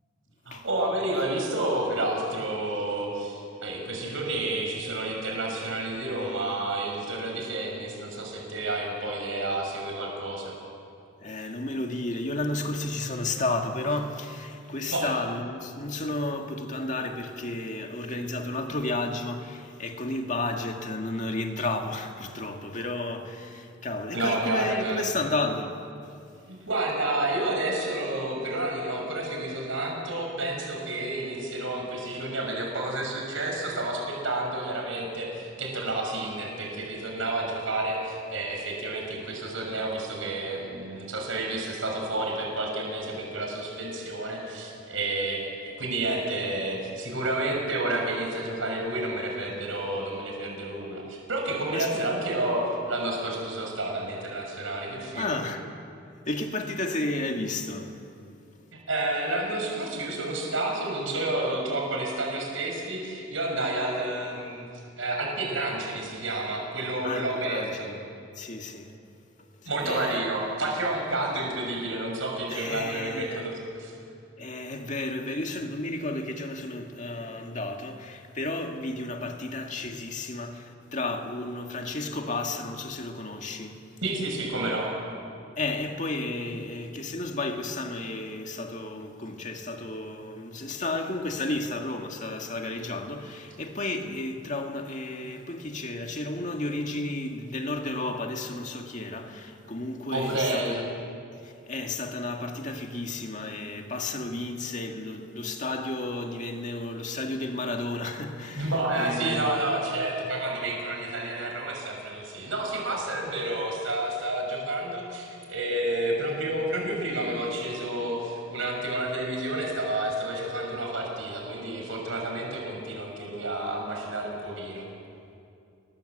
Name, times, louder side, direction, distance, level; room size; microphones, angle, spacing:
voice 1, 0.5-10.5 14.9-15.1 24.1-25.0 26.5-55.3 58.9-64.7 65.0-67.9 69.6-73.9 79.8-79.9 84.0-84.9 100.1-100.8 108.6-124.8, right 2 dB, 80° right, 6.2 m, -30 dB
voice 2, 11.2-25.8 51.7-52.1 55.1-55.7 56.3-58.0 67.0-68.0 68.4-69.0 69.6-70.4 72.5-73.5 74.4-83.8 85.6-100.8 101.4-109.5, left 2 dB, 40° left, 2.1 m, -32 dB
29.5 x 21.0 x 8.1 m
head